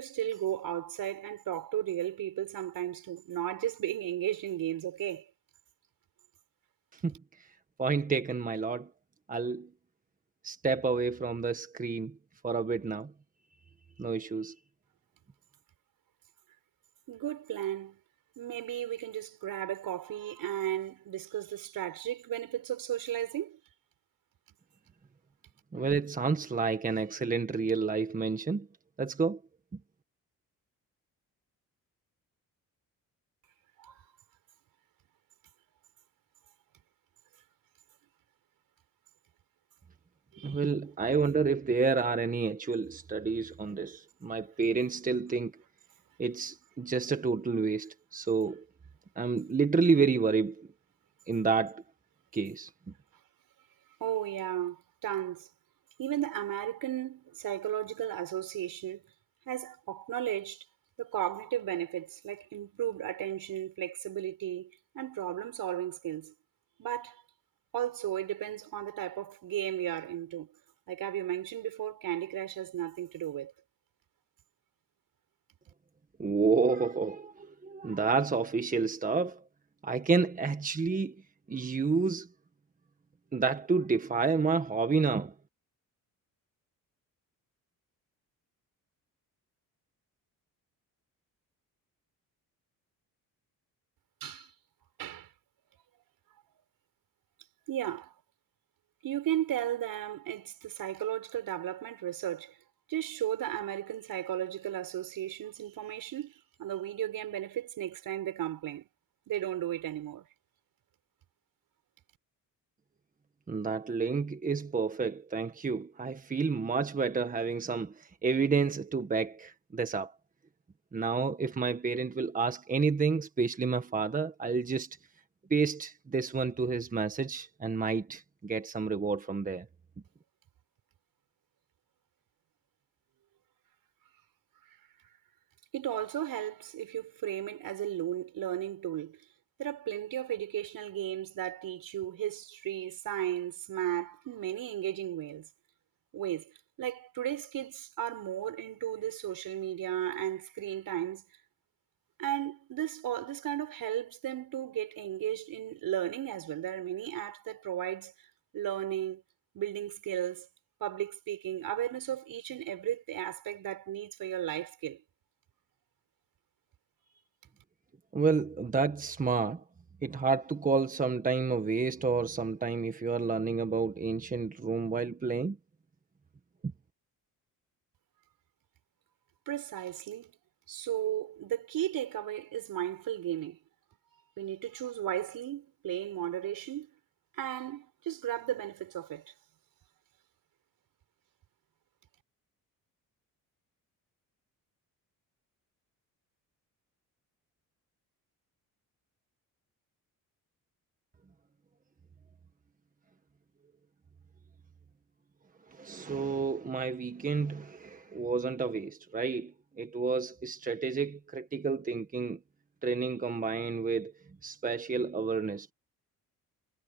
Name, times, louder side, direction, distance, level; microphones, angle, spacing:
voice 1, 0.0-5.3 17.1-18.0 18.4-23.6 33.8-34.1 40.3-40.6 54.0-55.5 56.0-59.0 59.5-60.6 61.0-66.3 66.8-67.2 67.7-70.5 70.9-73.5 94.2-94.5 95.0-95.3 97.7-98.1 99.0-102.6 102.9-106.3 106.6-108.9 109.3-110.3 135.7-139.2 139.6-145.5 146.1-151.2 152.2-158.1 158.5-159.2 159.5-160.5 160.8-165.0 179.5-180.4 180.7-183.6 184.4-186.9 187.4-189.3, right 12 dB, 70° right, 7.1 m, -35 dB
voice 2, 7.8-8.9 9.3-9.7 10.4-12.2 12.4-13.1 14.0-14.5 25.7-28.7 29.0-29.4 40.4-45.5 46.2-48.6 49.2-50.7 51.3-51.8 52.3-52.7 76.2-79.4 79.8-81.2 81.5-82.3 83.3-85.3 113.5-120.1 120.9-124.9 125.5-129.7 168.1-169.6 170.0-175.6 205.7-212.4 212.8-214.1 214.4-215.7, right 5 dB, 25° right, 1.5 m, -30 dB
cardioid pair, 135°, 35 cm